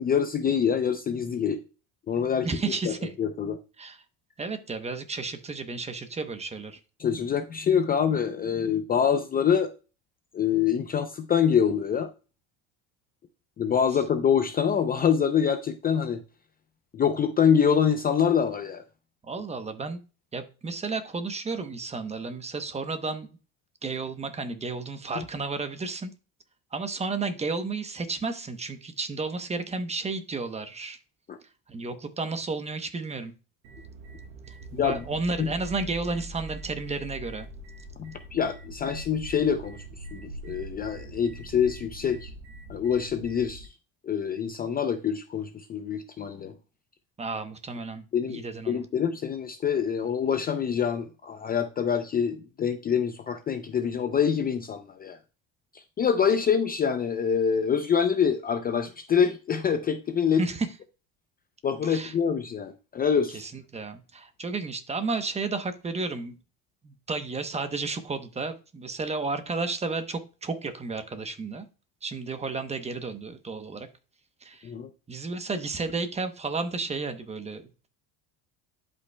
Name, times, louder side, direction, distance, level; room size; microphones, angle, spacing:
voice 1, 0.0-1.6 2.1-2.5 2.8-2.9 3.2-3.6 7.0-9.7 10.3-12.1 13.6-16.2 16.9-18.8 31.3-31.4 34.7-35.0 35.4-35.5 38.0-39.8 40.1-42.3 42.7-43.7 44.0-46.5 48.1-48.4 48.7-55.2 56.0-60.4 61.6-63.4 74.6-74.9, left 7 dB, 25° left, 0.5 m, -25 dB
voice 2, 2.4-3.1 3.8-4.0 4.4-6.8 19.3-20.0 20.3-23.4 23.8-26.1 26.7-31.0 31.7-33.3 34.5-37.5 47.2-48.9 60.4-60.7 61.8-62.1 63.3-66.3 66.8-71.7 72.0-73.9 74.4-74.7 75.1-77.6, right 3 dB, 15° right, 0.9 m, -32 dB
sound 1, 33.6-43.7, right 1 dB, 90° right, 1.4 m, -43 dB
11.5 x 5.3 x 2.2 m
cardioid pair, 130°, 37 cm